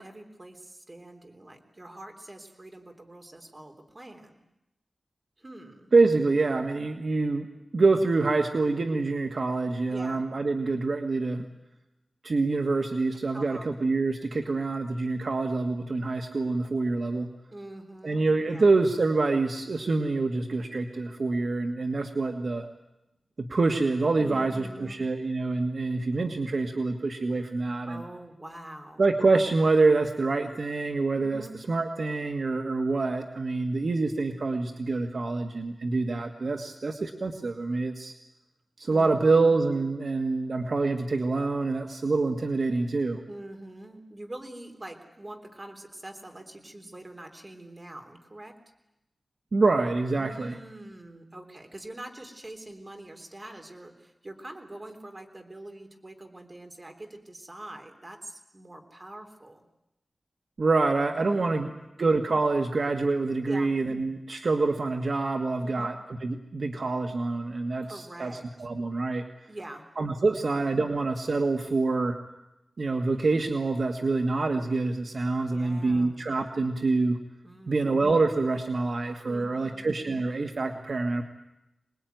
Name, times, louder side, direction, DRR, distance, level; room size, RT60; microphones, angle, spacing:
voice 1, 0.0-4.4 5.4-5.9 9.9-10.2 13.3-13.7 17.5-18.7 24.2-25.0 27.9-29.0 31.2-31.5 38.9-39.5 43.3-48.6 50.1-59.7 61.1-61.9 63.4-63.7 65.6-65.9 67.8-68.7 69.5-69.9 70.3-70.5 75.4-76.2 77.4-77.9 79.3-79.8, right 1 dB, 30° right, 4 dB, 3.5 m, -44 dB
voice 2, 5.9-7.4 7.7-11.4 12.2-17.3 18.0-22.7 23.4-28.0 29.0-31.4 31.7-38.1 38.8-43.2 49.5-50.6 60.6-61.7 62.0-65.9 66.2-68.3 68.6-69.2 70.0-72.2 72.8-77.2 77.7-81.2, right 3 dB, 60° right, 4 dB, 1.7 m, -26 dB
26.0 x 20.5 x 9.4 m, 0.91 s
wide cardioid pair, 95°, 0 cm